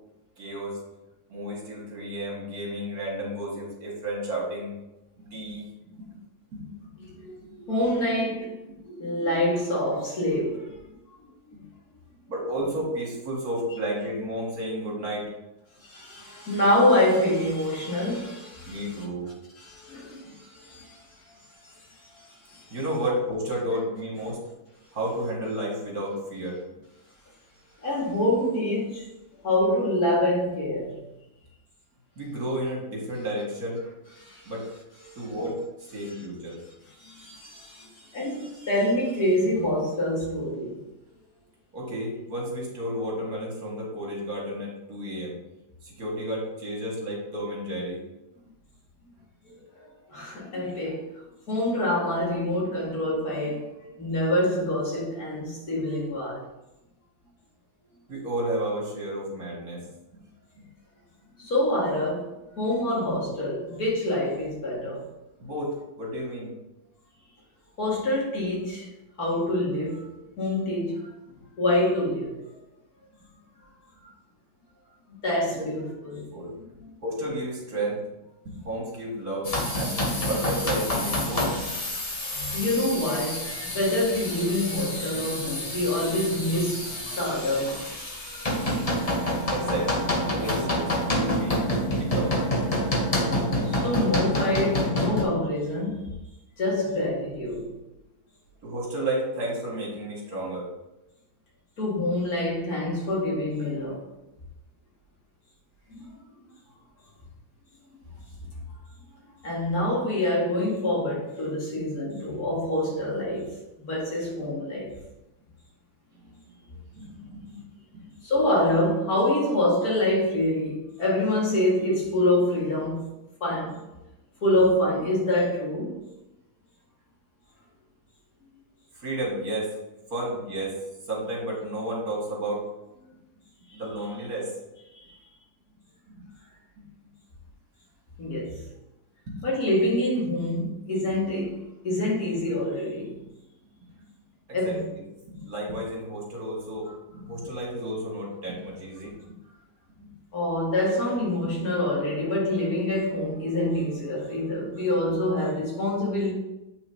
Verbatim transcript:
Chaos, movies till three a m, gaming, random gossips, a friend shouting, D. Home night, lights off, sleep. But also peaceful, soft blanket, mom saying good night. Now I feel emotional. Me too. You know what poster taught me most? How to handle life without fear. And home teach how to love and care. We grow in a different direction, but toward same future. And tell me crazy hostel story. Okay, once we stole watermelons from the college garden at two a m. Security guard chased us like Tom and Jerry. Epic. Home drama, remote control fight, neighbors gossip, and sibling war. We all have our share of madness. So, Arab, home or hostel, which life is better? Both, what do you mean? Hostel teach how to live, home teach why to live. That's beautiful. Hostel gives strength, homes give love, and perfect life gives hope. You know why? Whether we live in hostel or home, we always miss the other one. Exactly. Yes, yes, we become. So no fight, no comparison, just gratitude. To hostel life, thanks for making me stronger. To home life, thanks for giving me love. And now we are going forward to the season two of hostel life versus home life. So, Arav, how is hostel life really? Everyone says it's full of freedom, fun, full of fun. Is that true? Freedom, yes. Fun, yes. Sometimes, but no one talks about the loneliness. Yes. But living in home isn't isn't easy already. Ev- Exactly. Likewise, in hostel also, hostel life is also not that much easy. Oh, that sounds emotional already. But living at home isn't easier either. We also have responsibility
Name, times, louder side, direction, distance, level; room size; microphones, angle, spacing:
voice 1, 0.4-0.8 1.3-4.7 5.2-6.1 6.5-7.5 11.5-11.6 12.3-15.4 18.7-19.3 22.7-24.4 24.9-26.6 32.2-33.8 34.5-34.6 35.2-35.6 35.9-36.6 41.7-45.4 45.8-48.0 58.1-59.9 60.1-60.3 60.6-60.7 65.4-66.5 75.5-75.7 76.3-76.5 77.0-78.0 78.5-80.0 80.3-81.5 89.5-91.7 92.0-92.4 98.6-100.7 116.2-116.3 116.9-117.6 117.9-118.1 128.9-129.7 130.1-132.6 133.7-134.5 136.1-136.3 139.3-139.5 144.5-145.0 145.3-149.4 150.0-150.1, right 1 dB, 70° right, 2.4 m, -32 dB
voice 2, 7.2-10.7 15.8-19.0 19.6-21.0 21.6-21.7 22.2-22.8 27.8-29.1 29.4-31.0 34.2-34.5 35.0-35.4 36.0-36.2 37.0-40.8 49.5-51.0 51.5-53.7 54.0-56.4 61.4-65.1 67.8-68.9 69.2-70.0 70.4-71.1 71.6-72.4 75.1-76.3 76.5-76.6 82.2-87.9 93.6-96.1 96.6-97.8 101.8-104.0 105.9-106.1 109.4-115.0 118.2-123.0 123.4-123.8 124.4-126.0 134.9-135.1 138.2-138.6 139.4-143.2 144.5-144.9 150.3-156.3, left 1 dB, 70° left, 2.5 m, -26 dB
sound 1, 79.4-95.2, left 1 dB, 25° left, 1.0 m, -28 dB
8.4 x 5.7 x 2.8 m
omnidirectional pair, 1.7 m